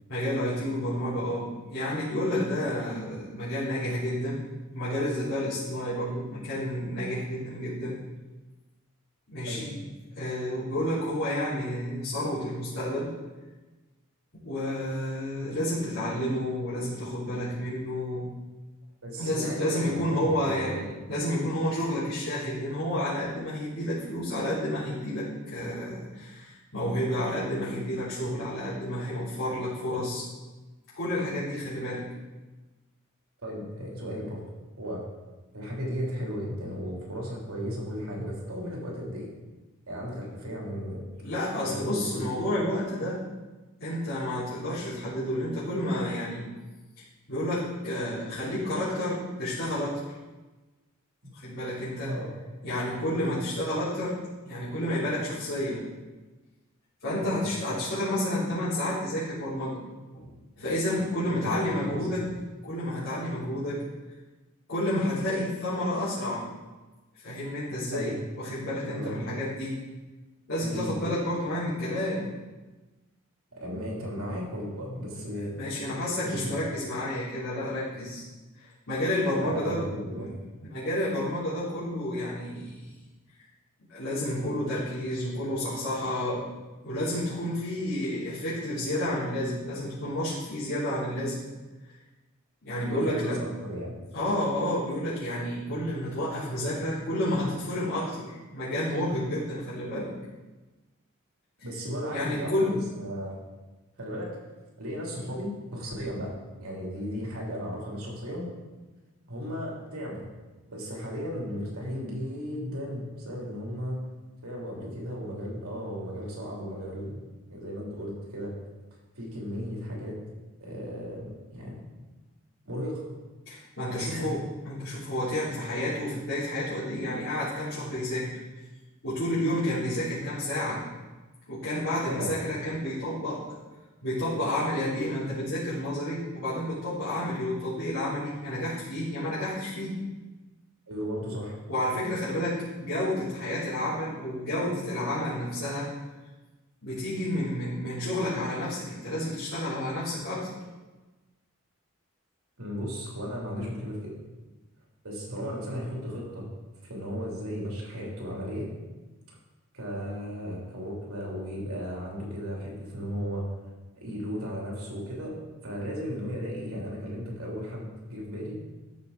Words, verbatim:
مجال اي تي والبرمجه، اه يعني بيقول لك ده مجال ناجح جدا. مجال الذكاء الاصطناعي برضو مكان ناجح جدا جدا. ماشي. آه وبيقول لك هو يعني ثروة المستقبل، ولازم تتعلمه ولازم تاخد بالك منه. بس لازم لازم يكون هو لازم يكون هو شغلك الشاغل، لان هو على قد ما هيديلك فلوس، على قد ما هيديلك آه، موهبة، على قد ما هيديلك شغل، على قد ما هيوفر لك فرص. كل الحاجات دي خلي بالك. طيب آه، سؤال برضه. هو الحاجة ديت حلوة جدا وفرصها كويسة وكل حاجة، بس تاخد منك وقت قد ايه؟ يعني عندك خلفية عن لا اصل بص، التكنولوجيا؟ موضوع الوقت ده انت ما تقدرش تحدده، لان انت كل ما يعني بيقول لك آه، خليك كاركتر تشتغل اكتر. واخد بالك انت؟ اه. يعني كل ما تشتغل اكتر، يعني كل ما يبقى لك شخصية. فانت هتشت- هتشتغل مثلا ثماني ساعات تذاكر برمجة، فاذا كل ما تعلي مجهودك، كل ما هتعلي مجهودك كل ما هتلاقي الثمرة اسرع. فاهم انت ازاي؟ ايوه. واخد بالك انت من الحاجات دي؟ لازم تاخد اكيد. بالك برضه معايا من الكلام. ما انت معاك والله، بس ماشي، انا حاسك مش مركز معايا كده، لا ركز. مجال البرمجة لا ده والله. مجال البرمجة ده كله يعني لازم كله تركيز وكله صحصحة، ولازم تكون فيه افكتيف زيادة عن اللازم، لازم تكون نشط فيه زيادة عن اللازم. يعني بيقول لك مركز لما اكتر يعني. اه اه بيقول لك يعني كل ما توقف مذاكرة كل ما هتتفرم اكتر. مجال مرهق جدا خلي بالك. بس بقى عارف يعني كل عايز آه، خلي بالك، ليا ناس صحابي شخصيا بقى، يعني دي دي حاجة انا اعرفها ناس شخصيا، هم تعبوا بس حاليا مرتاحين جدا بسبب ان هم تعبوا قبل كده. ومجال اه ومجال صعب، ومجال زي ما انت قلت كده في كمية حاجات آه يعني مرهقة. ما انت شوف هو ما انت شوف هو تعب في حياته، في بداية حياته قد ايه، يعني قعد كام شهر يذاكر، وطول اليوم كان بيذاكر كام ساعة، وكان بعد اه. المذاكرة كان بيطبق بيطبق عملي. يعني ايه؟ ما انت بتذاكر نظري وبعدين بتطبق عملي، والتطبيق العملي يا نجحت فيه يا ما نجحتش فيه. ايوه برضه صح. وعلى فكرة خلي بالك، جودة حياة العمل وجودة العمل نفسها بتيجي من من من شغلك على نفسك. انت لازم تشتغل على نفسك اكتر. بص، هو انا ما عنديش مشكلة في كده، بس طالما الانسان هيحط خطة في ان هو ازاي يمشي حياته العملية ك كورك بقى، ويبقى عنده كده حتة ان هو يلود على نفسه وكده، فلازم ان هو يلاقي. يعني انا كلمتك اول حد جه في بالي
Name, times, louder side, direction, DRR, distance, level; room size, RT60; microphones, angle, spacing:
voice 1, 0.1-4.4 4.7-8.0 9.3-9.7 10.2-13.1 14.4-18.2 19.2-30.3 30.9-32.0 41.2-43.2 43.8-46.4 47.0-50.0 51.3-52.1 52.6-54.2 54.4-55.8 57.0-59.8 60.1-60.3 60.6-62.3 62.6-63.8 64.7-66.5 67.2-69.8 70.5-72.3 75.5-78.2 78.6-80.3 80.7-82.9 83.9-86.4 86.8-91.4 92.6-93.4 94.1-100.1 102.1-102.7 123.5-128.3 129.0-130.8 131.5-133.6 134.0-140.0 141.7-145.9 146.8-150.5, left 1 dB, 60° left, -13 dB, 3.6 m, -30 dB
voice 2, 19.0-20.8 33.4-34.4 34.8-35.0 35.5-39.3 39.9-41.0 41.6-42.3 51.2-51.3 52.0-52.3 57.2-57.4 61.3-62.0 67.9-68.1 68.9-69.1 70.6-70.9 73.5-75.5 76.2-76.9 79.4-80.3 93.0-93.9 101.6-103.4 104.0-104.4 104.8-108.5 109.3-110.3 110.7-114.1 114.4-117.2 117.5-118.5 119.1-120.2 120.6-121.8 122.6-123.0 123.9-124.3 132.1-132.4 140.9-141.6 152.6-154.1 155.0-156.5 156.8-158.7 159.7-163.5 163.9-165.3 165.6-168.6, equal, 85° right, -3 dB, 3.1 m, -35 dB
13.0 x 6.3 x 4.1 m, 1.2 s
head